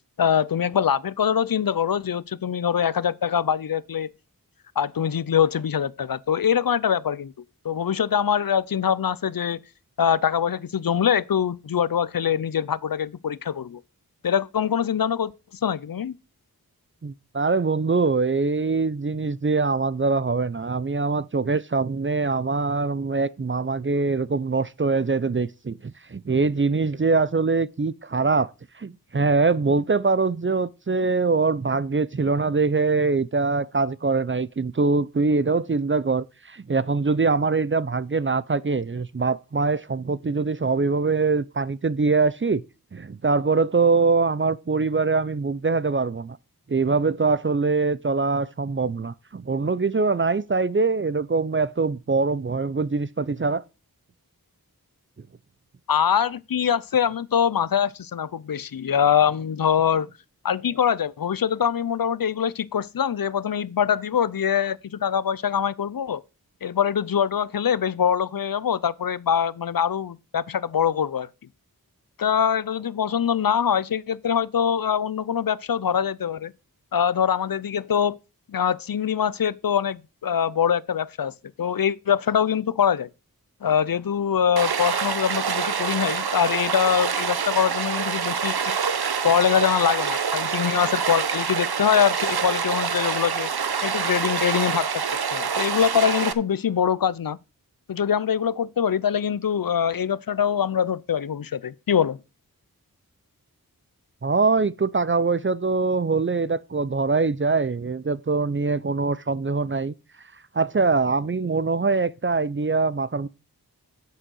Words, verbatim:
আহ, তুমি একবার লাভের কথাটাও চিন্তা করো, যে হচ্ছে তুমি ধরো এক হাজার টাকা বাজি রাখলে আর তুমি জিতলে হচ্ছে বিশ হাজার টাকা। তো এরকম একটা ব্যাপার কিন্তু। তো ভবিষ্যতে আমার চিন্তা ভাবনা আছে যে আহ, টাকা পয়সা কিছু জমলে একটু জুয়া টুয়া খেলে নিজের ভাগ্যটাকে একটু পরীক্ষা করবো। এরকম কোনো চিন্তা ভাবনা করতেছো নাকি তুমি? আরে বন্ধু, এই জিনিস দিয়ে আমার দ্বারা হবে না। আমি আমার চোখের সামনে আমার এক মামাকে এরকম নষ্ট হয়ে যাইতে দেখছি। এই জিনিস যে আসলে কি খারাপ! হ্যাঁ, বলতে পারো যে হচ্ছে ওর ভাগ্যে ছিল না দেখে এটা কাজ করে নাই, কিন্তু তুই এটাও চিন্তা কর, এখন যদি আমার এটা ভাগ্যে না থাকে, বাপ মায়ের সম্পত্তি যদি সব এভাবে পানিতে দিয়ে আসি, তারপরে তো আমার পরিবারে আমি মুখ দেখাতে পারবো না। এইভাবে তো আসলে চলা সম্ভব না। অন্য কিছু নাই সাইডে এরকম এত বড় ভয়ঙ্কর জিনিসপাতি ছাড়া? আর কি আছে, আমি তো মাথায় আসতেছে না খুব বেশি। আম, ধর আর কি করা যায় ভবিষ্যতে। তো আমি মোটামুটি এইগুলো ঠিক করছিলাম যে প্রথমে ইট ভাটা দিব, দিয়ে কিছু টাকা পয়সা কামাই করব, এরপর একটু জুয়া টুয়া খেলে বেশ বড় লোক হয়ে যাব, তারপরে বা- মানে আরো ব্যবসাটা বড় করবো আর কি। তা এটা যদি পছন্দ না হয় সেক্ষেত্রে হয়তো আহ, অন্য কোনো ব্যবসাও ধরা যাইতে পারে। আহ, ধর আমাদের দিকে তো আহ, চিংড়ি মাছের তো অনেক আহ, বড় একটা ব্যবসা আছে, তো এই ব্যবসাটাও কিন্তু করা যায়। আহ, যেহেতু আহ, পড়াশোনা খুব আমরা খুব বেশি করি নাই, আর এটা এই ব্যবসা করার জন্য কিন্তু খুব বেশি পড়ালেখা জানা লাগে না, কারণ চিংড়ি মাছের কোয়ালিটি দেখতে হয়, আর সেই কোয়ালিটি অনুযায়ী ওগুলোকে একটু গ্রেডিং ট্রেডিং এ ভাগ ভাগ করতে হয়। তো এগুলো করা কিন্তু খুব বেশি বড় কাজ না। তো যদি আমরা এগুলো করতে পারি তাহলে কিন্তু আহ, এই ব্যবসাটাও আমরা ধরতে পারি ভবিষ্যতে, কি বলো? হ্যাঁ, একটু টাকা পয়সা তো হলে এটা ক- ধরাই যায়, এটা তো নিয়ে কোনো সন্দেহ নাই। আচ্ছা, আমি মনে হয় একটা আইডিয়া মাথার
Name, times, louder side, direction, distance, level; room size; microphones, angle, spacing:
voice 1, 0.2-4.1 4.8-7.3 7.6-9.6 10.0-13.8 14.2-15.3 15.6-16.2 55.9-60.1 60.4-66.2 66.6-71.3 72.2-76.5 76.9-78.2 78.5-83.1 83.6-88.7 89.2-93.5 93.8-94.8 95.3-97.4 97.9-102.2, left 8 dB, 65° left, 0.5 m, -23 dB
voice 2, 17.0-28.5 28.8-42.6 42.9-46.4 46.7-53.6 104.2-109.9 110.5-113.3, right 4 dB, 35° right, 0.5 m, -23 dB
Stream, 84.6-96.3, right 6 dB, 85° right, 0.8 m, -26 dB
7.8 x 6.2 x 6.3 m
wide cardioid pair, 50°, 37 cm